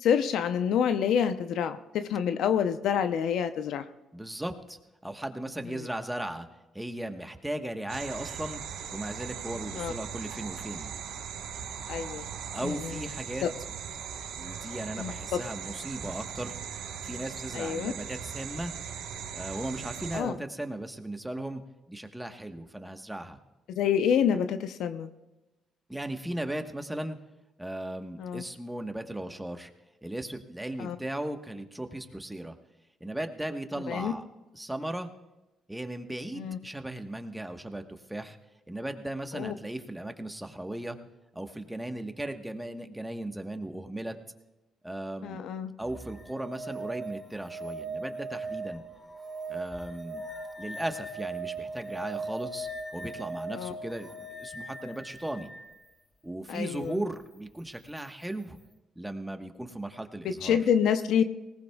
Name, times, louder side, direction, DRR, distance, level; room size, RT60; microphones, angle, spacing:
voice 1, 0.0-3.8 5.7-5.9 9.7-9.9 11.9-12.3 12.6-13.0 13.4-13.5 15.0-15.1 17.5-17.9 20.1-20.3 23.8-25.1 28.2-28.4 30.8-31.0 33.9-34.1 36.3-36.6 39.3-39.5 45.2-45.7 53.5-53.7 56.5-57.0 60.2-61.2, left 8 dB, 75° left, 10 dB, 0.7 m, -27 dB
voice 2, 4.1-6.5 6.7-8.6 8.9-10.9 12.5-13.4 14.3-16.5 17.0-18.7 19.3-21.6 21.9-23.4 25.9-27.2 27.6-29.7 30.0-32.5 33.0-34.2 34.5-35.1 35.7-38.4 38.7-41.0 41.3-44.2 44.8-45.4 45.8-48.8 49.5-50.2 50.6-55.5 56.2-58.6 58.9-60.6, right 1 dB, 10° right, 6 dB, 1.3 m, -37 dB
sound 1, 7.9-20.2, right 8 dB, 85° right, 1.3 m, -39 dB
sound 2, 45.8-55.6 58.0-58.1, right 3 dB, 25° left, 2.1 m, -39 dB
19.0 x 18.5 x 2.4 m, 1.0 s
supercardioid pair, 70°, 0 cm